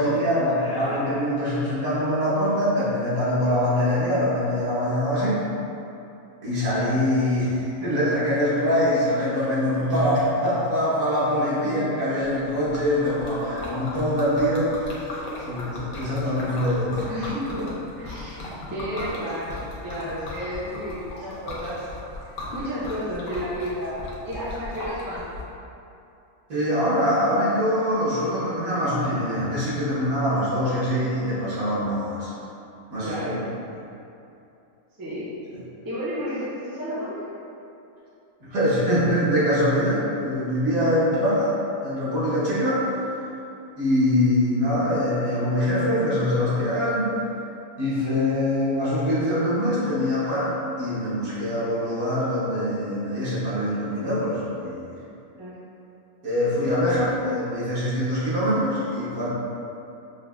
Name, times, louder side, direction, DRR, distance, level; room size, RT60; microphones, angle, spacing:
voice 1, 0.0-5.4 6.4-15.1 15.4-17.1 26.5-32.3 32.9-33.4 38.4-41.5 41.8-42.8 43.8-47.1 47.8-54.9 56.2-59.3, equal, 70° right, -10 dB, 1.5 m, -23 dB
Liquid, 12.2-25.4, left 2 dB, 70° left, 1.1 m, -37 dB
voice 2, 17.0-18.4 18.7-21.9 22.2-25.3 33.0-33.4 35.0-35.3 35.8-37.3 55.4-55.5, equal, 25° right, -9 dB, 0.5 m, -32 dB
5.6 x 2.1 x 2.3 m, 2.7 s
omnidirectional pair, 1.5 m